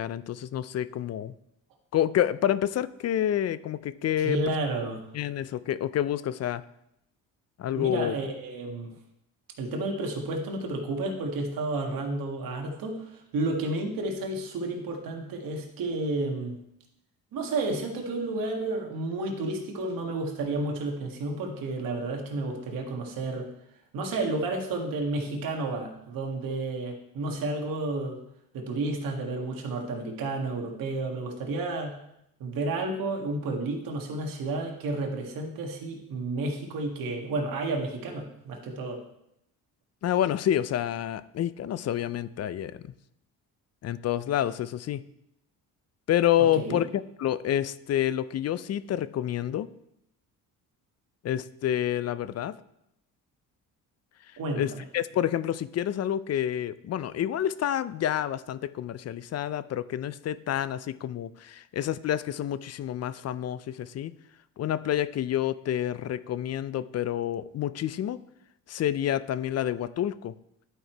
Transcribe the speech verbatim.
Entonces no sé cómo, cómo- qué- para empezar, qué, como que qué perspectiva Claro. tienes o qué, o qué buscas, o sea, Mira, algo, eh, em, el tema del presupuesto no te preocupes porque he estado ahorrando harto. Lo que me interesa y súper importante es que, em, no sé, siento que un lugar muy turístico no me gustaría mucho al principio porque la verdad es que me gustaría conocer, no sé, lugares donde el mexicano va, donde no sé, algo de turistas, de ver mucho norteamericano, europeo. Me gustaría ver algo, un pueblito, no sé, una ciudad que represente así México y que, bueno, haya mexicanos, más que todo. ah, bueno, sí, o sea, mexicanos obviamente hay en, en todos lados, eso sí. Ok, Pero, por ejemplo, este, lo que yo sí te recomiendo, este, la verdad, este, cuéntame. es, por ejemplo, si quieres algo que, bueno, igual está ya bastante comercializada, pero que no esté tan así como esas playas que son muchísimo más famosas y así. Una playa que yo te recomiendo, pero muchísimo, sería también la de Huatulco.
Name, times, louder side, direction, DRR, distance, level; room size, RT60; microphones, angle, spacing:
voice 1, 0.0-1.3 1.9-4.4 5.1-6.6 7.6-8.1 40.0-42.9 43.8-45.0 46.1-46.9 47.2-49.7 51.2-52.5 54.6-64.1 64.6-68.2 68.7-70.3, left 11 dB, 45° left, 16 dB, 0.5 m, -28 dB
voice 2, 4.2-5.0 7.8-8.9 9.6-16.6 17.3-23.5 23.9-28.2 28.5-32.0 32.4-39.0 46.4-46.8 54.4-54.8, right 2 dB, 70° right, 1 dB, 1.7 m, -31 dB
11.0 x 4.7 x 4.4 m, 0.79 s
cardioid pair, 85°, 36 cm